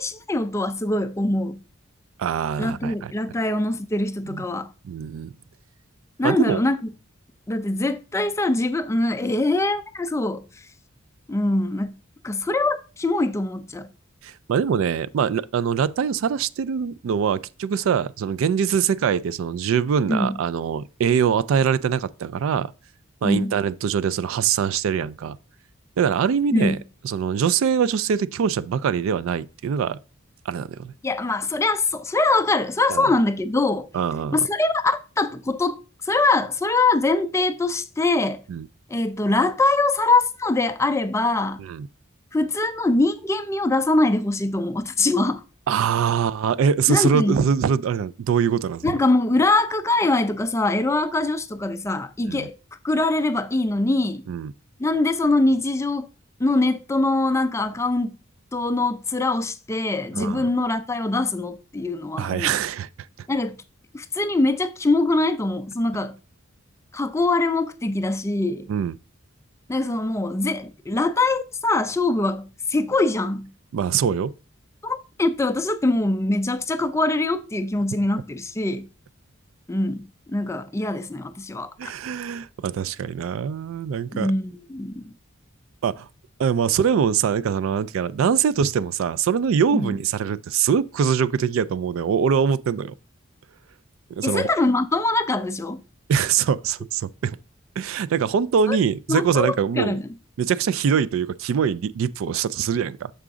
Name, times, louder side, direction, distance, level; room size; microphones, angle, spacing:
voice 1, 0.0-1.6 2.6-4.7 6.2-6.8 7.5-10.4 11.3-12.0 12.2-13.9 20.1-20.4 23.2-23.6 26.5-26.8 31.0-33.9 34.3-38.4 38.9-41.6 42.3-45.4 46.9-47.4 48.8-52.6 52.8-54.2 54.8-56.1 56.4-58.1 58.5-62.6 63.3-63.6 63.9-66.2 66.9-68.7 69.7-73.5 74.8-78.9 79.7-81.9 84.1-85.1 89.7-89.9 94.2-95.8 98.7-98.8 99.1-100.1, left 2 dB, 15° left, 0.4 m, -23 dB
voice 2, 2.2-3.1 4.3-4.4 4.8-5.3 6.2-6.6 14.2-22.7 23.2-25.4 26.0-26.8 27.0-30.0 30.5-30.9 32.9-33.1 33.9-34.4 38.5-38.7 41.6-41.9 45.7-48.9 52.3-52.5 54.3-54.5 60.1-60.5 62.2-62.9 68.7-68.9 73.7-74.3 81.8-84.3 85.8-86.1 86.4-92.9 94.2-94.5 96.1-97.4 97.8-100.0 100.4-103.1, right 7 dB, 70° right, 0.3 m, -23 dB
6.7 x 4.9 x 3.6 m
head